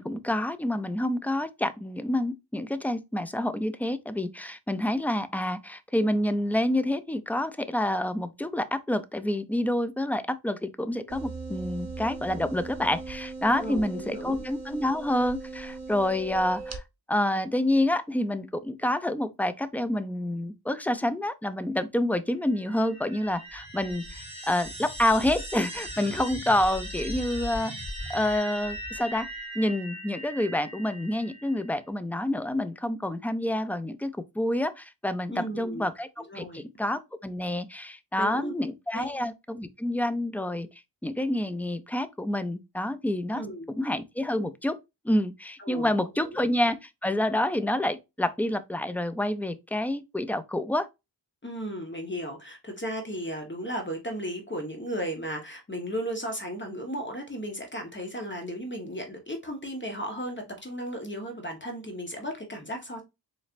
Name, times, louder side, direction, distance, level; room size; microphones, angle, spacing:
voice 1, 0.0-16.8 17.1-27.7 28.1-29.3 29.5-40.7 41.0-43.4 43.8-44.8 45.0-50.9, left 1 dB, 5° left, 0.3 m, -28 dB
sound 1, 11.1-16.8, right 3 dB, 35° right, 0.9 m, -39 dB
voice 2, 13.6-14.4 35.3-35.8 36.3-36.6 38.2-38.5 38.9-39.2 43.3-43.6 45.6-45.9 46.2-46.4 51.4-63.0, equal, 25° left, 1.1 m, -35 dB
sound 2, 22.5-31.8, equal, 15° right, 1.8 m, -39 dB
4.1 x 3.2 x 2.4 m
wide cardioid pair, 60°, 43 cm